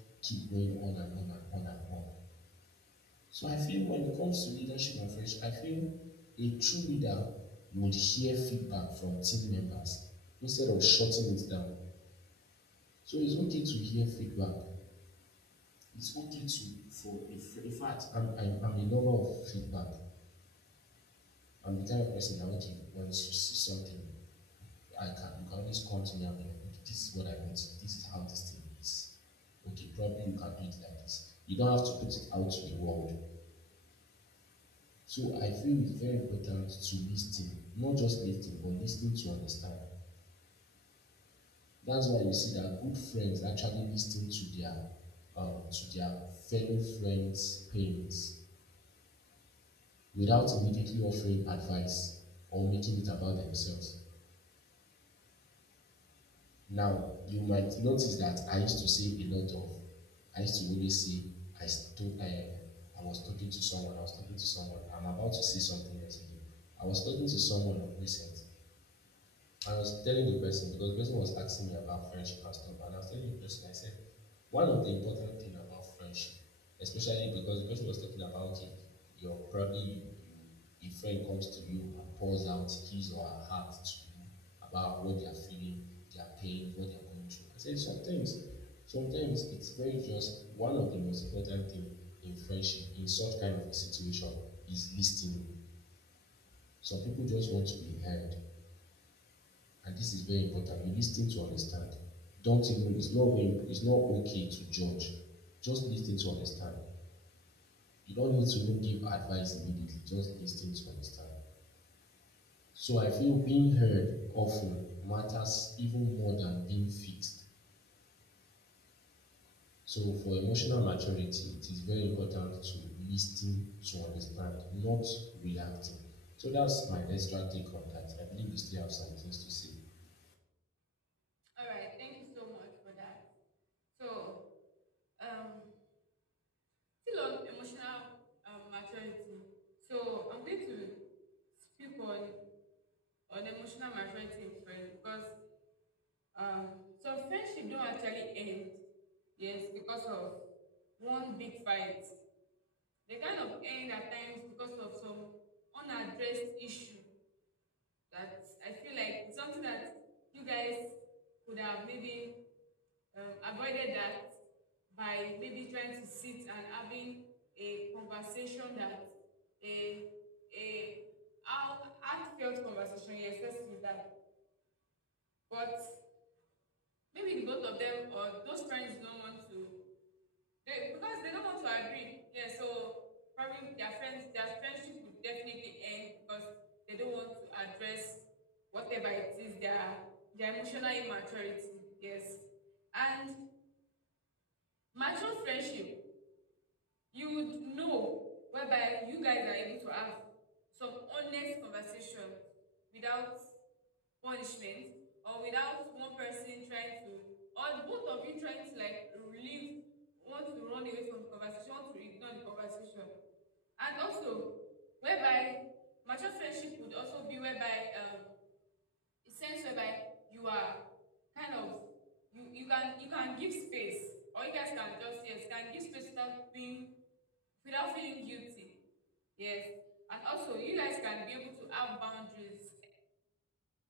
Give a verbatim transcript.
keep going on and on and on and on. So I feel when it comes to leadership and friendship, I feel a true leader would hear feedback from team members instead of shutting it down. So it's okay to hear feedback. It's okay to, for, in fact, I'm, I'm, I'm a lover of feedback. I'm the kind of person that, okay, once you see something, I can, you can always come to me and be like, okay, this is what I want, this is how this thing is. Okay, probably you can do it like this. You don't have to put it out to the world. So I feel it's very important to listen, not just listening, but listening to understand. That's why you see that good friends actually listen to their um, to their fellow friends' pains without immediately offering advice or making it about themselves. Now, you might notice that I used to say a lot of, I used to always say, I, told, I, I was talking to someone, I was talking to someone, I'm about to say something else again. I was talking to someone of recent. I was telling the person, because the person was asking me about friendship and stuff, and I was telling the person, I said, one of the important things about friendship, especially because the person was talking about it, you're probably, a friend comes to you and pours out his or her heart to you about what they are feeling, their pain, what they are going through. I said, sometimes, sometimes it's very just, one of the most important things in friendship, in such kind of a situation, is listening. Some people just want to be heard. And this is very important. You listen to understand. Don't even, it's not very, it's not okay to judge. Just listen to understand. You don't need to give advice immediately, just listen to understand. So I feel being heard often matters even more than being fixed. So for emotional maturity, it is very important to listen to understand, not reacting. So that's my extra take on that. I believe we still have some things to say. All right, thank you so much for that. So, um, still on emotional um, maturity. So I'm going to speak on on emotional maturity in friends because um, so friendship don't actually end, yes, because of one big fight. They kind of end at times because of some unaddressed issue that I feel like it's something that you guys could have maybe um, avoided that by maybe trying to sit and having a conversation that a a heartfelt conversation, yes, let's do that. But maybe the both of them or those friends don't want to, they, because they don't want to agree. Yeah, so probably their friends, their friendship would definitely end because they don't want to address whatever it is, their their emotional immaturity. Yes, and mature friendship, you would know whereby you guys are able to have some honest conversation without punishment or without one person trying to, or both of you trying to like relieve, want to run away from the conversation, want to ignore the conversation. And also, whereby mature friendship would also be whereby um, a sense whereby you are kind of, you, you can you can give space, or you guys can just, yes, can give space without being, without feeling guilty. Yes. And also, you guys can be able to have boundaries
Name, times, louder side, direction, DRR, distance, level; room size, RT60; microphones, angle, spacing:
voice 1, 0.2-2.0 3.3-5.9 6.4-7.3 7.7-10.0 10.4-11.7 13.1-14.6 15.9-19.9 21.6-24.1 24.9-29.1 29.6-31.2 31.5-33.1 35.1-39.8 41.8-44.8 45.3-48.3 50.1-52.1 52.5-53.9 56.7-59.8 60.3-61.2 61.5-62.6 62.9-66.4 66.8-68.3 69.6-74.0 74.5-76.3 76.8-78.7 79.2-80.5 80.8-84.2 84.7-85.8 86.1-88.3 88.9-91.8 92.2-94.3 94.7-95.5 96.8-98.3 99.8-101.9 102.4-105.1 105.6-106.8 108.1-111.3 112.7-117.3 119.9-126.0 126.4-129.8, left 2 dB, 50° left, -1 dB, 4.0 m, -35 dB
voice 2, 131.6-133.2 134.0-134.4 135.2-135.7 137.1-138.1 138.4-139.4 139.9-140.9 141.8-142.4 143.3-145.3 146.3-148.7 149.4-150.3 151.0-151.9 153.1-155.3 155.7-157.0 158.1-158.3 158.6-159.8 160.3-160.8 161.5-162.3 163.1-164.1 165.0-167.2 167.6-169.0 169.6-170.0 170.5-171.0 171.4-174.0 175.5-175.9 177.1-179.7 180.7-182.9 183.4-186.4 186.9-188.1 188.7-190.0 190.3-192.4 192.9-193.3 194.9-195.9 197.1-198.1 198.5-200.1 200.8-202.4 202.9-203.3 204.2-204.8 205.2-207.2 207.6-209.7 210.2-213.1 213.8-214.4 215.0-215.6 216.0-218.2 219.3-220.0 220.3-220.8 221.4-221.7 222.3-224.1 224.3-226.8 227.6-228.7 229.4-229.6 230.1-232.6, right 2 dB, 85° right, -1 dB, 7.3 m, -40 dB
26.0 x 15.5 x 3.2 m, 0.89 s
head